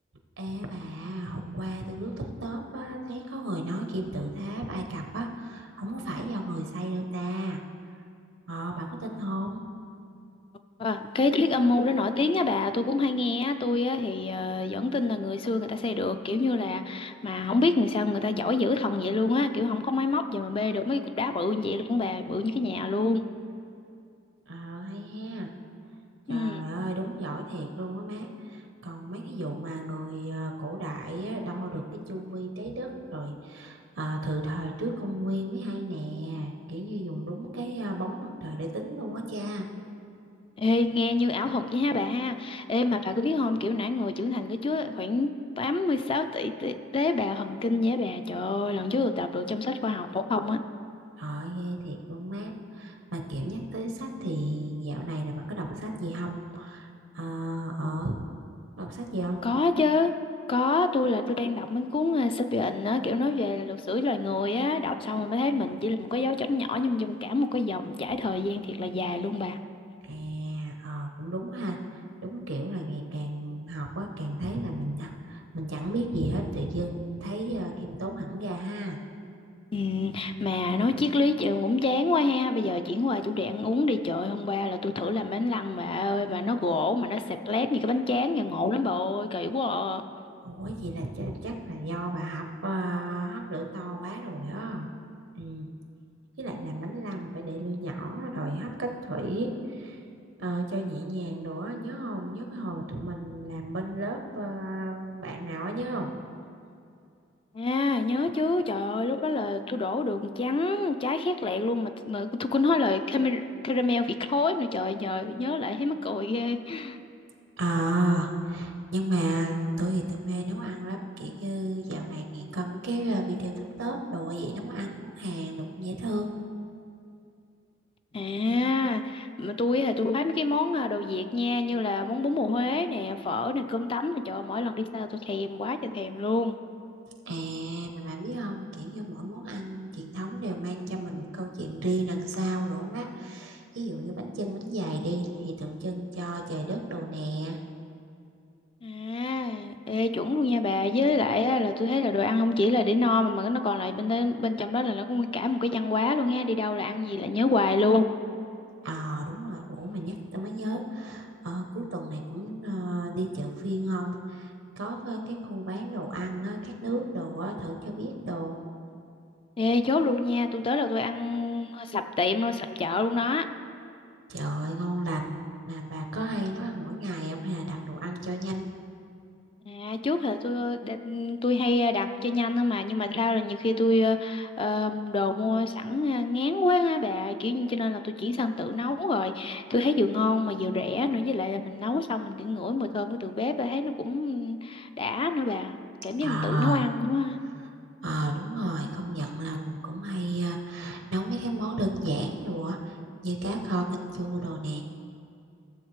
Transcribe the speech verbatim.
Ê bà, hôm qua tôi lướt TikTok á, thấy có người nói kim tự tháp Ai Cập á, không có phải do người xây đâu ta. Ờ, bà có tin không? À, cái Thuyết Âm Mưu nó nổi tiếng á bà, tôi cũng hay nghe á. Tôi á thì ờ, vẫn tin là người xưa người ta xây được, kiểu như là mà không biết làm sao người ta giỏi dữ thần vậy luôn á, kiểu không có máy móc gì mà bê được mấy cục đá bự như vậy luôn, cũng bà, bự như cái nhà luôn. Ờ, hay ha. Ừ. Trời ơi, đúng giỏi thiệt luôn á má. Còn mấy cái vụ mà người ờ, cổ đại á, đo được cái chu vi trái đất rồi ờ, từ thời trước công nguyên mới hay nè. Kiểu như dùng đúng cái ờ, bóng mặt trời để tính luôn á cha. Ê, nghe như ảo thuật vậy ha bà ha. Ê mà bà có biết không, kiểu nãy người trưởng thành có chứa khoảng tám mươi sáu tỷ tế, tế bào thần kinh vậy bà. Trời ơi, lần trước tôi đọc được trong sách khoa học phổ thông á. Trời ghê thiệt luôn má. Mà kiểu nhắc tới sách thì dạo này là bà có đọc sách gì không? Ờ, ờ, đọc sách gì không? Có chứ, có. Tôi là tôi đang đọc mấy cuốn uh, Sapiens á, kiểu nói về lịch sử loài người á. Đọc xong rồi mới thấy mình chỉ là một cái dấu chấm nhỏ nhưng trong cả một cái dòng trải thời gian thiệt là dài luôn bà. À, ờ, cũng đúng ha. Đúng kiểu là ngày càng học á, càng thấy là mình ch- mình chẳng biết gì hết, tự dưng thấy ờ, khiêm tốn hẳn ra ha. Ừ, mà nói triết lý chị cũng chán quá ha. Bây giờ chuyển qua chủ đề ăn uống đi. Trời, hôm qua là tôi thử làm bánh lăng bà ơi, mà nó gỗ mà nó sẹp lép như cái bánh tráng, nghe ngộ lắm bà ơi, kỳ quá à. Ủa gì là chắc, chắc là do bà học ờ, hấp lửa to quá rồi á. Ừ. Với lại làm bánh lăng phải để lửa nhỏ rồi hấp cách thủy ờ, cho nhẹ nhàng nữa, nhớ không? Nhớ cái hồi tụi mình làm bên lớp ờ, bạn nào á, nhớ không? À, nhớ chứ. Trời ơi, lúc đó là tôi đổ đường trắng trái khét lẹt luôn, mà, mà tôi cũng nói là caramel, caramel vị khối nữa. Trời trời, nhớ lại thấy mắc cười ghê. À, nhưng mà tôi thì tôi mê nấu ăn lắm, kiểu như dạo này nghiện coi mấy cái ờ, video TikTok đồ vậy nấu ăn Hàn đồ cũng dễ thương. À, mà tôi là tôi thấy mấy cái món à, đồ Việt nha, như là món bún bò Huế nè, phở nè, cơm tấm nè. Trời ơi, mỗi lần đi xa tôi thèm quá trời thèm luôn. À, mà bạn biết không, kiểu như mỗi món ăn truyền thống đều mang cho mình một câu chuyện riêng đằng sau nữa má. Ví dụ như bánh chưng bánh dày đi thì tượng trưng cho trời đất đồ nè. À, ê, chuẩn luôn nha bà. Với lại á, là tôi thấy là đồ ăn không chỉ là để no, mà mà nó còn lại bên bên bên trong đó là nó cũng cả một cái văn hóa luôn ha. Đi đâu là ăn gì là nhớ hoài luôn. Ờ đúng rồi, ủa mà nhắc tôi mới nhớ, ờ, cuối tuần này cũng ờ, đi chợ phiên không? Có ờ, cái khu bán đồ ăn á, các nước đồ á, thử cho biết đồ. Ê, chốt luôn nha. Tôi tới là tôi ăn sập tiệm luôn, sập chợ luôn đó. Trời ơi, ngon lành. Mà bà có hay nấu ăn mỗi ngày không hay là đặt đồ ăn cho nhanh? À, trước là tôi tôi hay đặt cho nhanh thôi mà, nhưng mà sao là nhiều khi tôi ờ, đồ mua sẵn ờ, ngán quá á bà, kiểu như cho nên là tôi chuyển sang tự nấu rồi. Tôi thấy vừa ngon mà vừa rẻ nữa, với lại là mình nấu xong mình cứ ngửi mùi thơm từ bếp, tôi thấy nó cũng đã nữa bà, cảm giác mình tự nấu Ờ, ăn quá. ờ đúng rồi, công nhận là mình cũng hay ờ, nấu mấy cái món đơn giản đồ á, như cá kho canh chua đồ nè.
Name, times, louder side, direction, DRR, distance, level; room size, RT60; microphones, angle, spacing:
voice 1, 0.4-7.6 8.5-9.6 24.5-25.5 26.3-39.7 51.2-56.9 57.1-58.2 58.8-59.4 70.0-79.0 90.4-94.9 95.3-95.7 96.4-100.0 100.4-106.1 117.6-126.3 137.3-147.6 158.8-164.5 164.8-168.6 174.3-178.7 196.2-196.9 198.0-203.0 203.2-204.9, right 1 dB, 90° right, 3 dB, 0.8 m, -33 dB
voice 2, 10.8-23.2 26.3-26.6 40.6-50.6 59.4-60.1 60.5-69.6 79.7-90.0 107.5-117.0 128.1-136.6 148.8-158.1 169.6-173.4 179.6-197.4, left 3 dB, 30° left, 9 dB, 0.4 m, -27 dB
15.5 x 7.3 x 3.2 m, 2.5 s
head